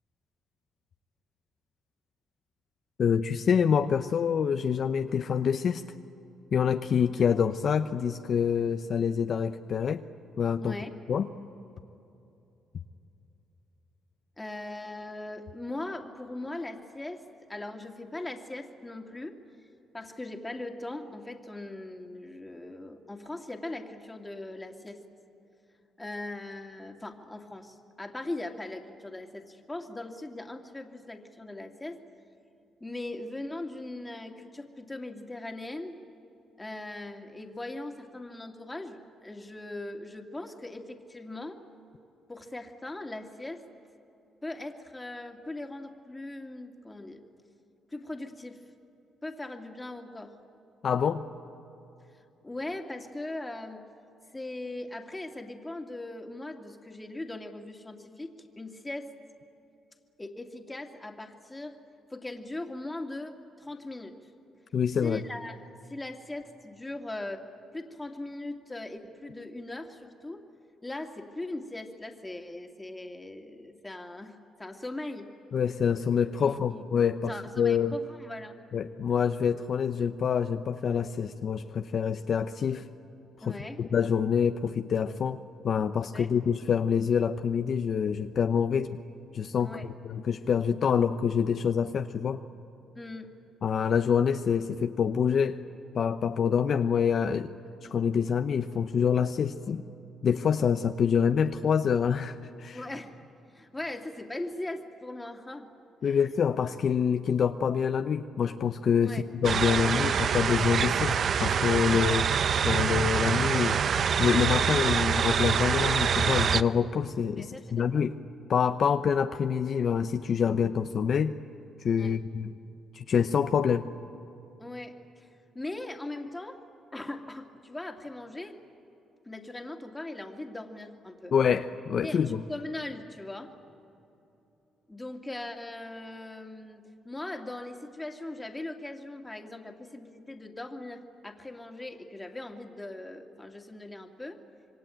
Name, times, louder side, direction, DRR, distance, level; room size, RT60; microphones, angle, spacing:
voice 1, 3.0-5.8 6.5-10.0 10.4-10.7 11.1-11.3 50.8-51.2 64.7-65.2 75.5-77.9 78.7-82.8 83.4-85.4 85.6-89.0 89.3-92.4 93.6-95.6 95.9-97.5 97.9-99.8 100.2-102.8 106.0-112.3 112.6-113.8 114.2-118.2 118.5-121.3 121.8-122.5 122.9-123.9 131.3-132.4, left 7 dB, 55° left, 8 dB, 0.7 m, -26 dB
voice 2, 14.4-19.3 19.9-25.0 26.0-32.0 32.8-36.0 36.6-41.6 42.3-43.7 44.4-47.2 47.9-48.7 49.2-50.4 52.1-53.9 54.3-59.1 60.2-61.8 62.1-64.3 65.0-65.6 65.8-67.5 67.7-70.4 70.8-75.3 76.4-76.8 77.3-78.6 83.4-83.9 86.1-86.3 89.6-89.9 92.9-93.3 102.7-103.2 103.5-105.7 106.0-106.2 109.0-109.3 117.4-118.1 122.0-122.2 124.6-126.6 126.9-128.6 129.3-131.3 132.0-133.5 134.9-144.4, left 2 dB, 15° left, 4 dB, 2.3 m, -40 dB
sound 1, 109.4-116.6, right 7 dB, 55° right, 0.6 m, -25 dB
26.5 x 22.5 x 9.1 m, 2.9 s
cardioid pair, 90°, 0 cm